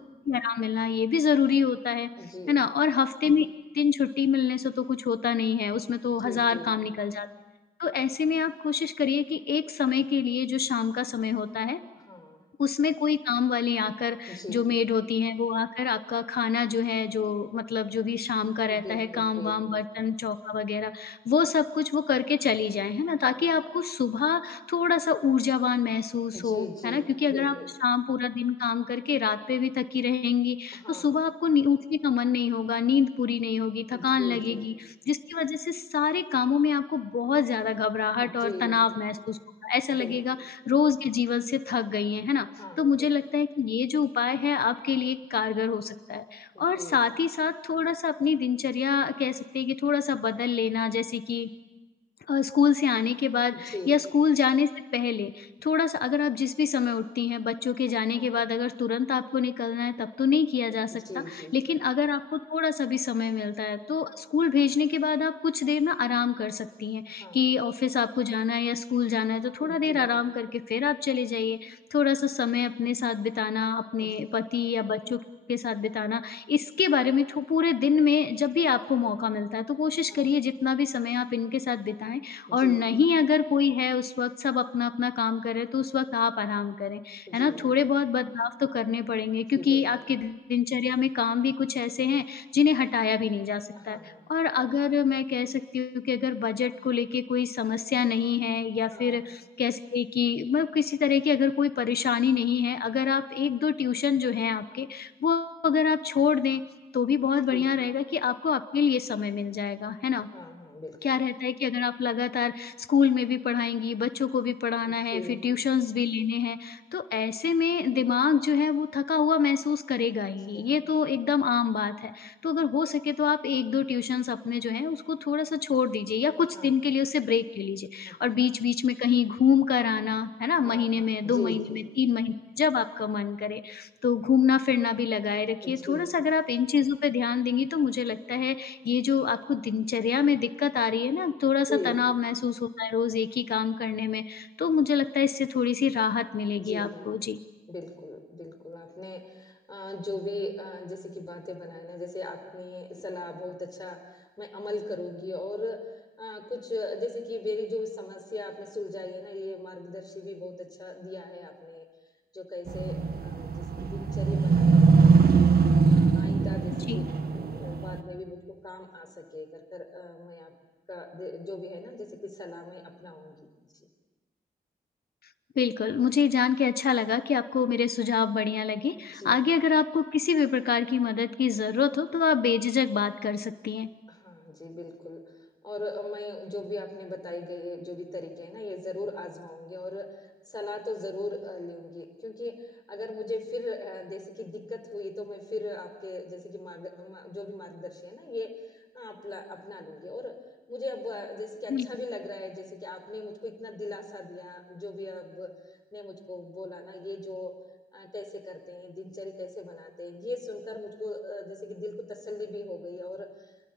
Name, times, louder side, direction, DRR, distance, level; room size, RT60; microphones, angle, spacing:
voice 1, 0.3-2.1 2.5-3.5 3.7-7.3 7.8-11.8 12.6-27.5 27.8-42.5 42.8-51.5 52.3-75.2 75.5-106.6 106.9-110.3 111.0-147.4 166.9-167.1 175.6-183.9 201.7-201.9, left 7 dB, 85° left, 11 dB, 1.0 m, -26 dB
voice 2, 2.2-2.6 6.2-6.7 12.0-12.4 14.3-14.8 18.7-19.5 23.2-23.3 26.3-27.7 30.7-31.2 33.9-34.6 38.2-38.7 40.0-40.2 42.6-43.1 46.5-47.0 53.7-53.9 58.1-58.3 61.0-61.5 67.1-67.4 69.6-70.0 74.0-74.1 80.1-80.3 82.6-82.8 87.3-87.6 89.5-89.8 93.7-94.2 98.9-99.2 107.5-107.6 110.3-111.0 115.1-115.4 120.5-120.7 126.5-126.7 128.0-128.1 130.6-131.8 135.6-136.1 141.7-141.9 146.6-147.1 147.7-155.8 156.2-161.9 162.3-163.0 163.2-165.3 165.9-167.0 167.3-168.4 168.6-170.6 170.9-173.5 179.1-179.4 184.1-200.3 200.7-207.5 207.9-213.3, left 2 dB, 25° left, 5 dB, 4.6 m, -38 dB
Room tone night street dog barking far, 162.7-168.0, right 4 dB, 85° right, 1.8 m, -22 dB
28.0 x 22.0 x 8.8 m, 1.1 s
wide cardioid pair, 160°, 16 cm